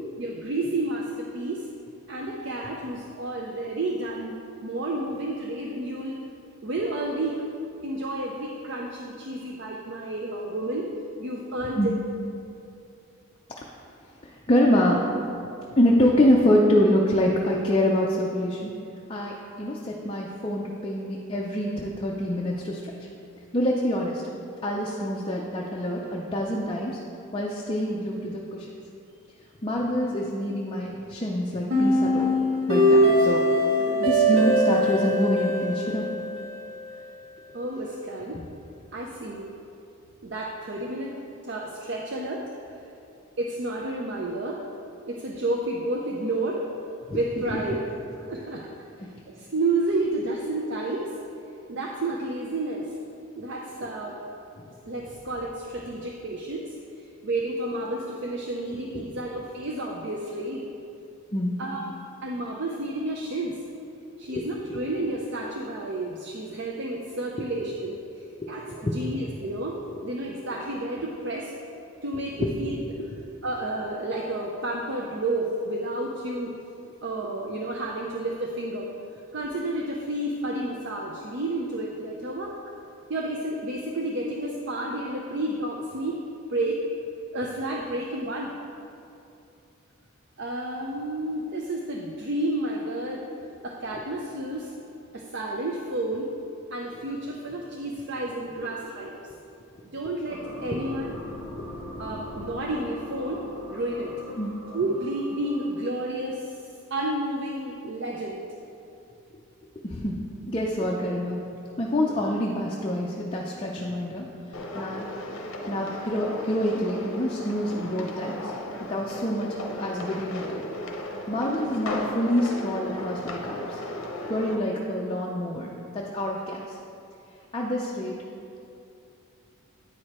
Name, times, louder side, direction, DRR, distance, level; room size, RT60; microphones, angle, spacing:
voice 1, 0.2-1.7 2.1-6.2 6.6-7.4 7.8-10.9 11.2-11.9 33.8-34.1 37.5-38.4 38.9-39.5 40.2-41.1 41.4-42.4 43.4-44.6 45.1-46.6 47.1-47.8 48.1-48.7 49.0-51.2 51.7-52.9 53.4-54.2 54.9-60.6 61.6-61.9 62.2-63.6 64.2-69.8 70.0-71.5 72.0-72.7 73.4-76.5 77.0-78.9 79.3-82.6 83.1-86.2 86.5-86.8 87.3-88.5 90.4-93.2 93.6-94.7 95.1-96.3 96.7-99.2 99.8-101.1 102.0-103.4 103.7-104.1 104.7-108.4 122.0-122.1, right 1 dB, 55° right, 0 dB, 0.5 m, -31 dB
voice 2, 14.2-15.0 15.7-18.7 19.1-22.9 23.5-24.2 24.6-27.0 27.3-28.7 29.6-32.3 32.7-33.4 34.0-36.1 47.1-47.2 47.5-47.6 61.3-61.5 64.3-64.4 64.7-64.8 72.4-72.5 104.4-104.5 109.8-110.2 110.5-111.4 111.8-114.3 114.7-115.1 115.6-118.5 118.9-120.6 121.3-123.8 124.3-126.7 127.5-128.2, left 1 dB, 25° left, -3 dB, 0.5 m, -26 dB
sound 1, 31.7-36.7, equal, 70° right, 1.0 m, -22 dB
sound 2, 100.3-105.9, equal, 10° right, 1.2 m, -40 dB
sound 3, 114.5-124.6, left 1 dB, 65° left, 0.7 m, -36 dB
9.4 x 4.9 x 4.2 m, 2.6 s
head